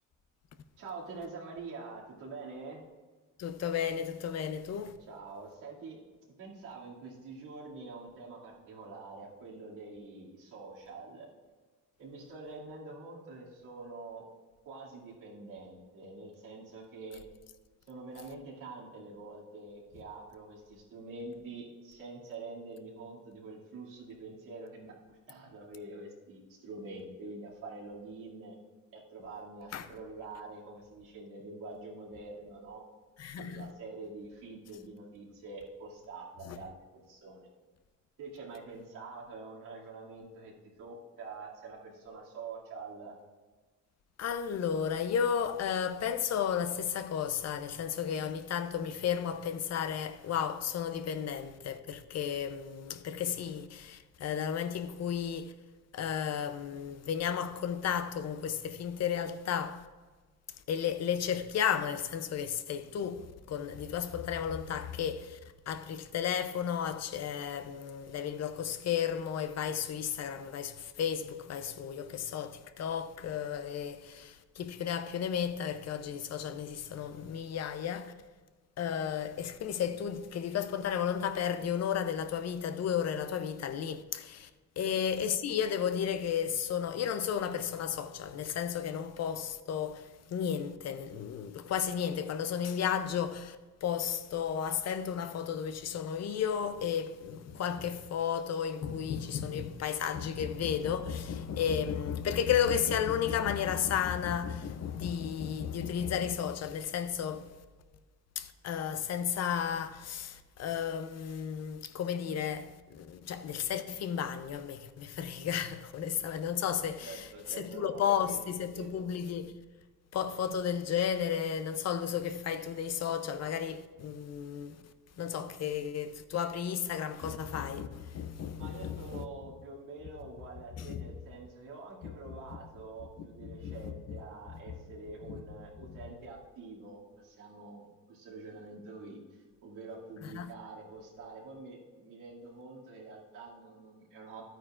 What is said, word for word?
Ciao Teresa Maria, tutto bene? Tutto bene, tutto bene, tu? Ciao, senti, pensavo in questi giorni a un tema particolare, a quello dei social, e mi sto rendendo conto che sono quasi dipendente, nel senso che sono veramente tante le volte che apro questi strumenti senza rendermi conto di quel flusso di pensiero che mi ha portato ad avere questi strumenti, quindi a fare login e a trovarmi a scrollare, come si dice nel linguaggio moderno, no? La serie di feed di notizie postate dalle altre persone. Te ci hai mai pensato? È un ragionamento che ti tocca? Sei una persona social? Allora, io eh, penso la stessa cosa, nel senso che ogni tanto mi fermo a pensare, wow, sono dipendente, perché, perché sì, eh, dal momento in cui ehm, veniamo a contatto con queste finte realtà e le, le cerchiamo, nel senso che sei tu con, di tua spontanea volontà che apri il telefono, acc- ehm, levi il blocco schermo e vai su Instagram, vai su Facebook, vai su, io che so, TikTok eh, e chi più ne ha più ne metta, perché oggi di social ne esistono migliaia. Eh, e quindi sei tu che di tua spontanea volontà perdi un'ora della tua vita, due ore della tua vita lì. E, e sì, io devo dire che sono, io non sono una persona social, nel senso che non posto niente, quasi niente. Quando sono in viaggio posto a stento una foto dove ci sono io e qualche foto in cui ci sono i paesaggi che vedo, ehm, perché credo che sia l'unica maniera sana di, di utilizzare i social, nel senso eh, senza, ehm, come dire, cioè del selfie in bagno a me che mi frega, onestamente, non so se, Certo, se tu lo certo, posti, se tu pubblichi po- foto del genere, non so l'uso che fai tu dei social, magari mm, non so che, che tu apri Instagram, cosa fai? Ma io sono più o meno uguale a te, nel senso che ho anche provato più di recente a essere un utente attivo, passiamo questo ragionamento qui, ovvero a Ah, pubblicare, postare, poi mi, mi rendo conto che in realtà non- è una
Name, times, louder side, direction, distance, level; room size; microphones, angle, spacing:
voice 1, 0.8-2.8 5.1-6.0 6.4-11.3 12.0-14.2 14.6-17.2 17.9-28.6 28.9-32.8 33.4-37.5 38.2-40.5 40.8-43.1 84.8-84.9 117.0-119.1 128.5-139.2 139.6-144.4, right 3 dB, 90° right, 2.5 m, -46 dB
voice 2, 3.4-5.0 29.7-29.9 33.2-33.7 36.5-36.6 44.2-55.5 55.9-59.9 60.7-65.4 65.7-78.1 78.8-84.5 84.8-93.6 93.8-107.5 108.4-119.5 120.1-124.8 125.2-129.2 130.8-131.1 132.0-132.1 133.2-134.2 135.3-135.4 140.2-140.5, left 8 dB, 55° left, 0.6 m, -33 dB
12.0 x 9.1 x 2.5 m
cardioid pair, 105°, 31 cm